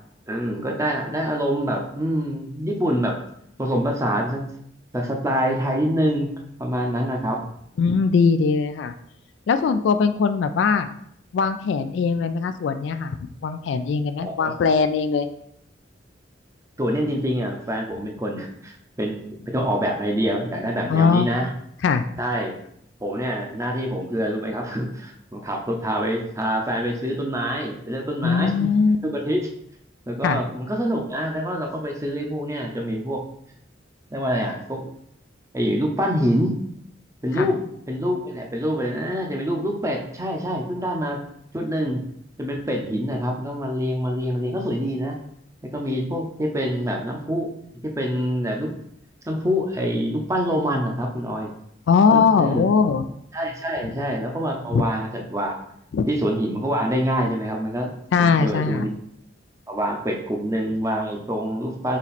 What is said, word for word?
อืมก็ได้ได้อารมณ์แบบอืมญี่ปุ่นแบบผสมผสานแต่สไตล์ไทยนิดนึงประมาณนั้นนะครับอืมดีดีเลยค่ะแล้วส่วนตัวเป็นคนแบบว่าวางแผนเองเลยไหมคะส่วนเนี้ยค่ะวางแผนเองเลยไหมวางแปลนเองเลยตัวเนี้ยจริงๆอ่ะแฟนผมเป็นคนเป็นเป็นคนออกแบบไอเดียแต่ได้แบบอ๋อแนวนี้นะค่ะใช่ผมเนี่ยหน้าที่ผมคืออะไรรู้ไหมครับผมขับรถพาไปพาแฟนไปซื้อต้นไม้ไปเลือกต้นอืไม้ทุกมอาทิตย์แล้วก็ค่ะมันก็สนุกนะแล้วก็เราก็ไปซื้อไอ้พวกเนี่ยจะมีพวกเรียกว่าอะไรอ่ะพวกไอ้ลูกปั้นหินเป็นรูปค่ะเป็นรูปเป็นแหละเป็นรูปเลยนะจะเป็นรูปลูกเป็ดใช่ใช่เพิ่งได้มาชุดหนึ่งจะเป็นเป็ดหินนะครับแล้วมาเรียงมาเรียงมาเรียงก็สวยดีนะ แล้วก็มีพวกที่เป็นแบบน้ำพุที่เป็นแบบลูกน้ำพุไอ้ลูกปั้นโรมันนะครับคุณออยอ๋อเออโอ้ใช่ใช่ใช่แล้วก็มามาวางจัดวางที่สวนหินมันก็วางได้ง่ายใช่ไหมครับมันก็ใช่เออใช่ค่ะ เอาวางเป็ดกลุ่มหนึ่งวางไอ้ตรงลูกปั้น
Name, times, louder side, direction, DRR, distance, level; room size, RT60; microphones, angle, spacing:
voice 1, 0.3-3.2 3.6-4.5 4.9-6.3 6.6-7.5 14.2-14.5 16.8-21.5 22.2-22.6 23.0-28.7 29.1-29.5 30.1-33.2 34.1-34.9 35.5-36.6 37.2-41.2 41.5-42.0 42.4-45.2 45.6-47.5 47.8-48.8 49.2-51.5 52.1-52.6 53.3-55.5 56.1-57.9 58.2-59.0 59.7-62.0, equal, 15° right, 1 dB, 0.6 m, -25 dB
voice 2, 7.8-8.9 9.5-10.9 11.3-15.3 20.9-21.3 21.8-22.0 28.2-29.0 30.2-30.4 37.3-37.5 51.9-53.1 54.7-54.8 55.9-56.1 58.1-58.9, left 5 dB, 70° left, 10 dB, 0.3 m, -20 dB
4.2 x 3.0 x 4.1 m, 0.72 s
head